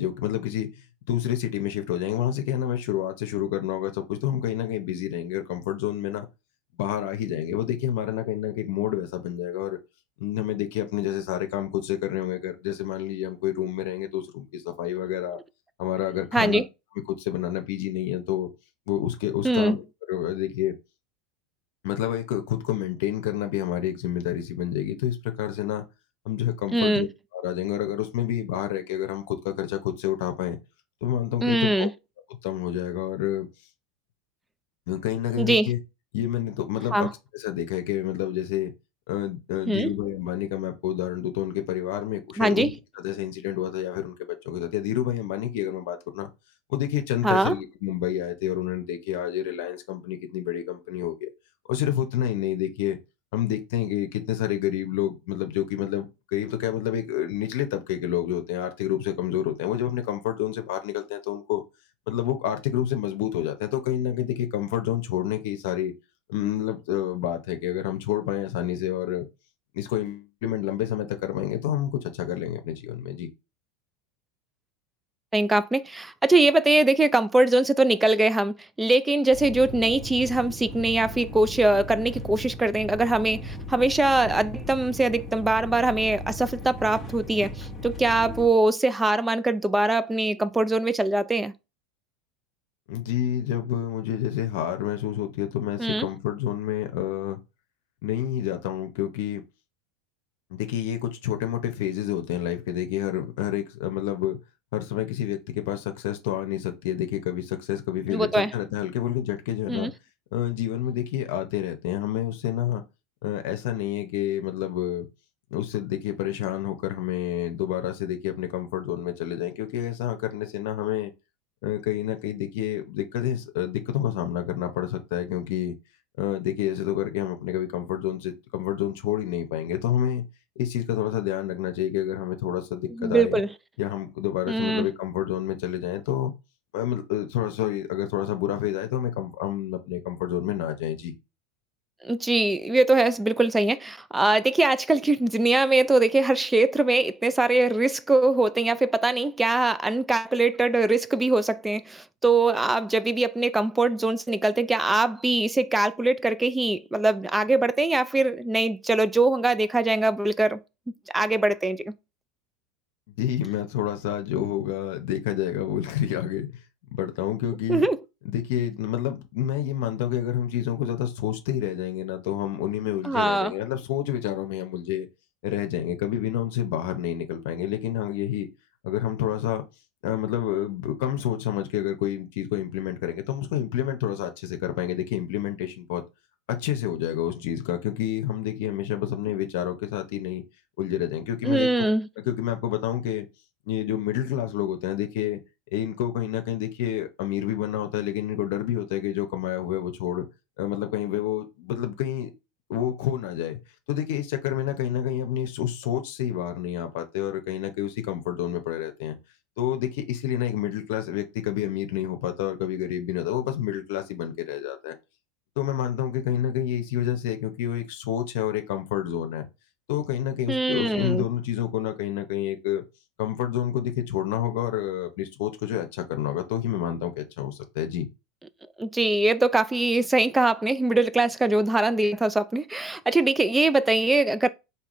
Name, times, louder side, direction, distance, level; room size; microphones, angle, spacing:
voice 1, 0.0-6.3 6.8-9.8 10.2-15.4 15.8-16.6 17.1-18.5 18.9-19.8 20.1-20.7 21.8-25.8 26.2-27.1 27.3-30.6 31.0-31.9 32.4-33.5 34.9-35.8 36.1-37.1 37.3-38.7 39.1-44.1 44.4-46.3 46.7-51.3 51.7-53.0 53.3-61.6 62.1-65.9 66.3-69.3 69.7-73.3 92.9-97.4 98.0-99.4 100.5-104.4 104.7-109.9 110.3-112.8 113.2-115.1 115.5-121.1 121.6-125.7 126.2-130.2 130.6-133.4 133.8-136.3 136.7-141.1 163.2-166.6 166.9-167.9 168.3-175.1 175.4-178.5 178.8-179.6 180.0-186.0 186.5-190.4 190.8-191.9 192.3-193.3 193.7-195.4 195.7-200.3 200.6-202.3 202.7-203.6 203.9-209.2 209.6-215.0 215.6-219.5 219.9-222.8 223.2-228.1, left 12 dB, 70° left, 0.7 m, -28 dB
voice 2, 16.3-16.6 19.4-19.8 26.7-27.1 31.4-31.9 35.4-35.7 36.9-37.1 39.7-39.9 42.4-42.7 47.2-47.6 75.3-91.5 95.8-96.1 108.1-108.5 109.7-109.9 132.9-133.5 134.5-134.9 142.0-160.6 161.1-161.9 167.7-168.0 173.0-173.5 191.4-192.1 220.5-221.3 228.8-234.5, right 2 dB, 10° right, 0.4 m, -22 dB
sound 1, 79.3-88.5, left 1 dB, 10° left, 1.0 m, -37 dB
3.6 x 2.7 x 3.1 m
supercardioid pair, 125°, 0 cm